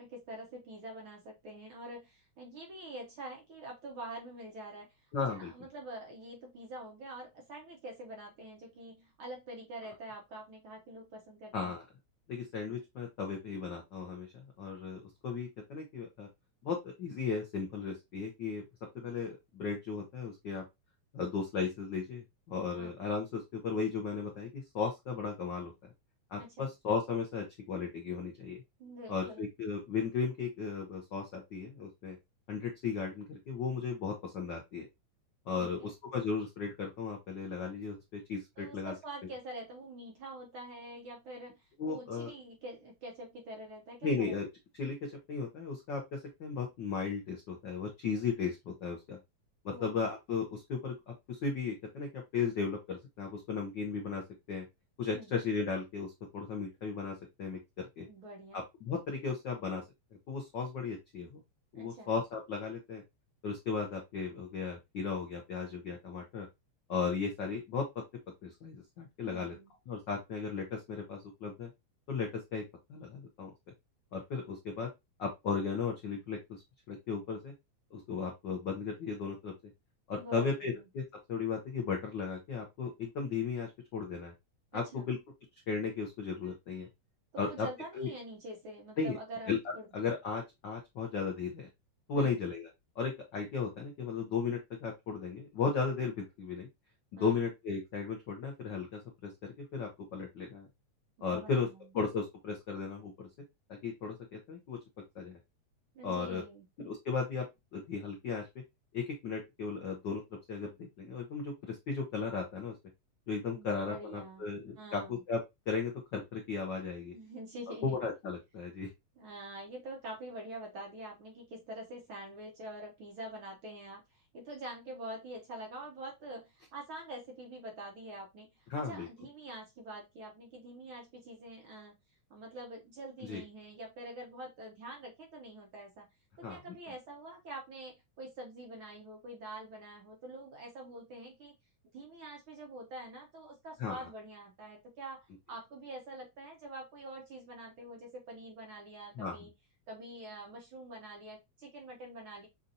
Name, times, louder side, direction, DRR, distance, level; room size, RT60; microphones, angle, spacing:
voice 1, 0.0-4.9 5.3-11.7 18.9-19.1 22.7-22.9 26.4-26.7 28.8-29.5 35.6-35.9 38.6-44.4 49.7-50.0 55.1-55.3 58.1-58.6 61.7-62.1 69.2-69.7 80.1-80.8 84.7-85.1 87.3-89.9 92.1-92.3 97.1-97.4 101.3-101.7 105.9-106.6 113.4-115.2 117.1-118.0 119.2-131.9 132.3-136.1 136.4-141.5 141.9-149.5 149.9-152.5, right 1 dB, 65° right, 0 dB, 1.4 m, -46 dB
voice 2, 5.1-5.5 11.5-11.8 12.3-16.3 16.6-18.6 18.9-20.6 21.1-25.7 26.3-28.6 29.1-32.2 32.5-34.9 35.5-38.9 41.8-42.3 44.0-44.5 44.8-49.2 49.6-54.2 54.5-54.6 55.0-58.1 58.5-59.8 60.3-61.4 61.7-63.0 63.4-66.5 66.9-67.8 68.4-69.5 69.9-71.7 72.1-72.6 72.9-73.5 74.1-74.9 75.2-76.6 76.9-77.5 77.9-79.5 80.1-81.0 81.3-84.3 84.7-85.2 85.7-86.9 87.4-87.7 87.9-88.1 89.0-89.2 89.5-91.7 92.1-92.7 93.0-96.7 97.2-100.7 101.2-101.7 101.9-103.3 103.7-104.8 105.1-105.4 106.0-106.4 106.8-107.4 107.7-108.4 108.9-110.2 110.5-110.7 111.0-112.7 113.3-115.4 115.7-117.1 117.7-118.9 128.7-129.1 133.2-133.4 136.4-136.8 143.8-144.0 149.1-149.4, left 5 dB, 75° left, 2 dB, 1.0 m, -36 dB
6.7 x 2.6 x 2.7 m, 0.21 s
omnidirectional pair, 3.3 m